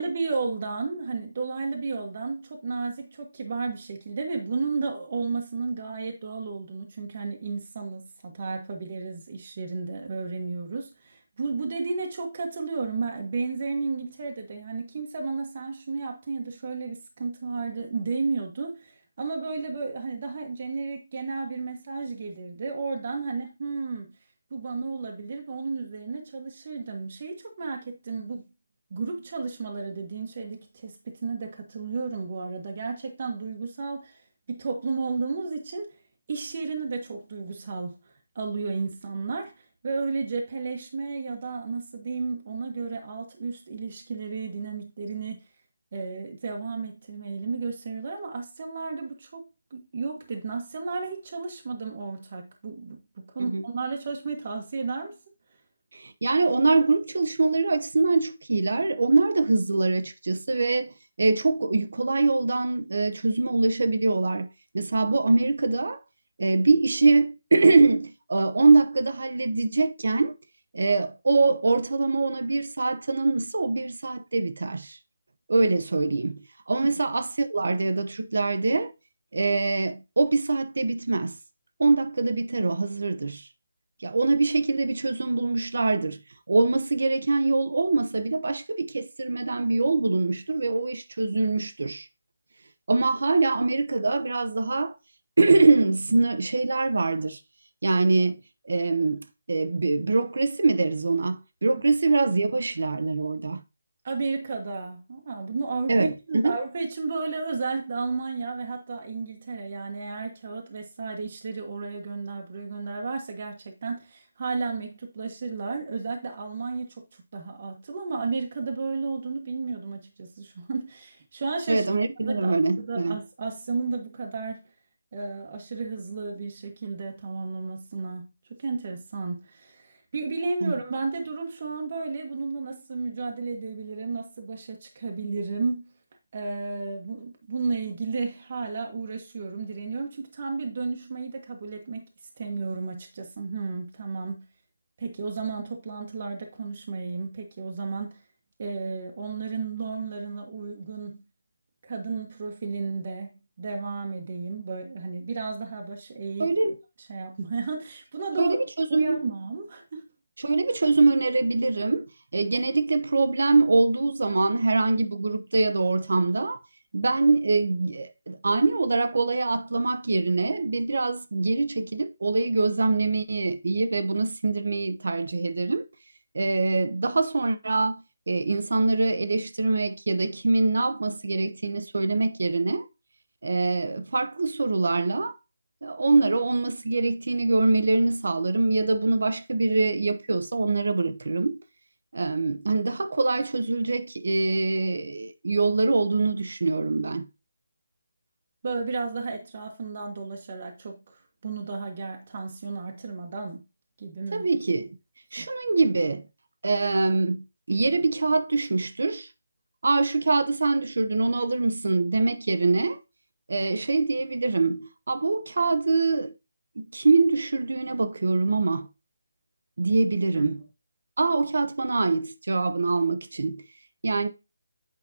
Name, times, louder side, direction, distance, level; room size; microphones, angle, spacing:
voice 1, 0.0-24.1 24.5-28.4 28.9-34.2 34.5-36.0 36.3-38.0 38.3-45.4 45.9-49.4 49.7-55.1 76.8-76.9 104.0-117.0 117.3-121.8 122.2-124.6 125.1-135.9 136.3-142.1 142.4-144.4 145.0-148.2 148.6-151.2 151.8-156.6 157.1-158.6 158.9-160.0 198.6-201.0 201.4-203.6 204.0-204.5 205.4-205.5 220.3-220.5, right 4 dB, 45° right, 1.2 m, -33 dB
voice 2, 55.9-64.5 64.7-66.0 66.4-70.3 70.7-75.0 75.5-78.9 79.3-81.4 81.8-83.5 84.0-86.2 86.5-92.1 92.9-94.9 95.4-97.4 97.8-98.4 98.6-103.6 105.9-106.5 121.7-123.2 130.6-130.7 156.4-156.8 158.4-159.2 160.4-166.6 166.9-175.9 176.3-182.9 183.4-185.3 185.8-191.6 192.1-197.3 204.3-205.0 205.3-206.3 206.6-209.3 209.8-213.0 213.5-216.3 216.8-218.9 219.8-220.6 221.2-223.6 224.0-224.3, right 3 dB, 70° right, 0.9 m, -24 dB
8.4 x 5.1 x 2.8 m
figure-of-eight pair, 165°, 0 cm